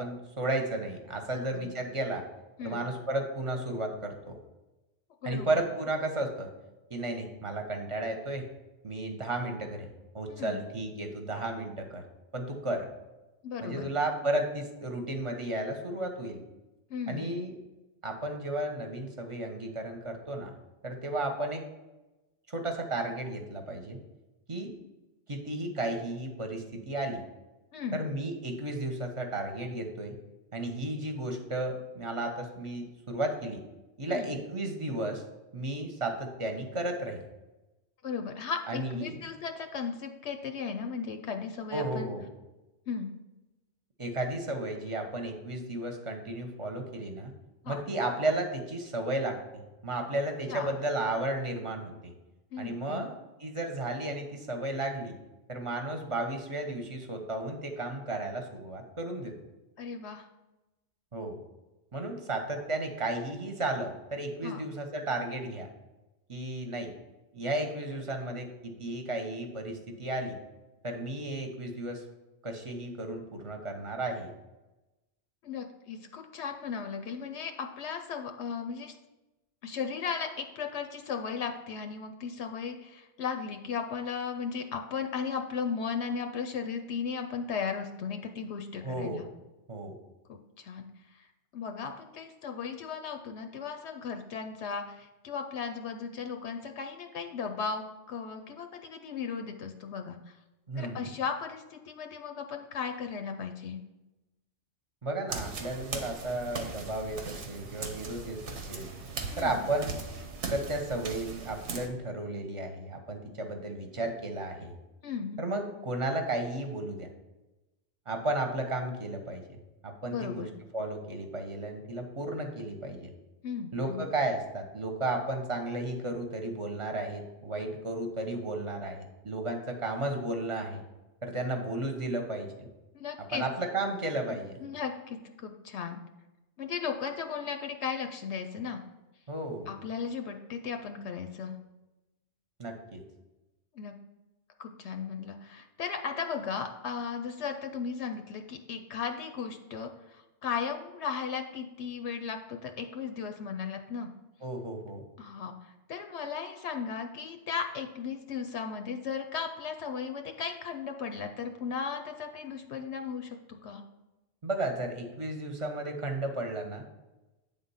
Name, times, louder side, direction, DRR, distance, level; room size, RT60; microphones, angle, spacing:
voice 1, 0.0-2.2 2.6-4.4 5.2-6.5 6.9-8.5 8.8-9.9 10.1-12.0 12.3-12.9 13.6-16.4 17.1-17.5 18.0-20.5 20.8-21.6 22.5-24.0 24.5-24.7 25.3-27.2 27.9-30.2 30.5-33.6 34.0-35.2 35.5-37.2 38.7-39.2 41.7-42.2 44.0-47.3 47.7-52.1 52.6-53.1 53.4-55.1 55.5-59.3 61.1-61.4 61.9-65.7 66.3-66.9 67.3-70.4 70.8-72.0 72.4-74.3 88.8-89.2 89.7-89.9 100.7-101.1 105.0-108.4 108.7-108.9 109.4-109.9 110.5-114.7 115.4-117.1 118.1-119.4 119.8-123.1 123.7-130.8 131.2-132.7 133.3-134.6 139.3-139.7 142.6-143.0 154.4-155.0 164.4-166.8, right 2 dB, 30° right, 4 dB, 0.9 m, -33 dB
voice 2, 1.3-1.7 2.6-2.8 5.2-5.6 10.3-10.6 13.4-13.9 16.9-17.4 27.7-28.0 34.1-34.4 38.0-42.1 42.9-43.1 47.6-47.8 50.5-50.7 52.5-53.1 59.8-60.3 64.4-64.6 75.4-79.0 79.6-89.2 90.3-90.9 91.2-91.3 91.5-100.3 100.8-103.8 109.3-109.7 115.0-115.4 120.1-120.6 123.4-124.0 132.9-133.4 134.6-136.0 136.6-138.8 139.7-141.5 143.7-144.0 144.6-154.1 155.2-163.4 163.6-163.8, left 6 dB, 75° left, 5 dB, 0.9 m, -36 dB
sound 1, 105.3-111.9, right 4 dB, 80° right, 1.2 m, -39 dB
8.7 x 3.7 x 5.5 m, 1.0 s
omnidirectional pair, 1.2 m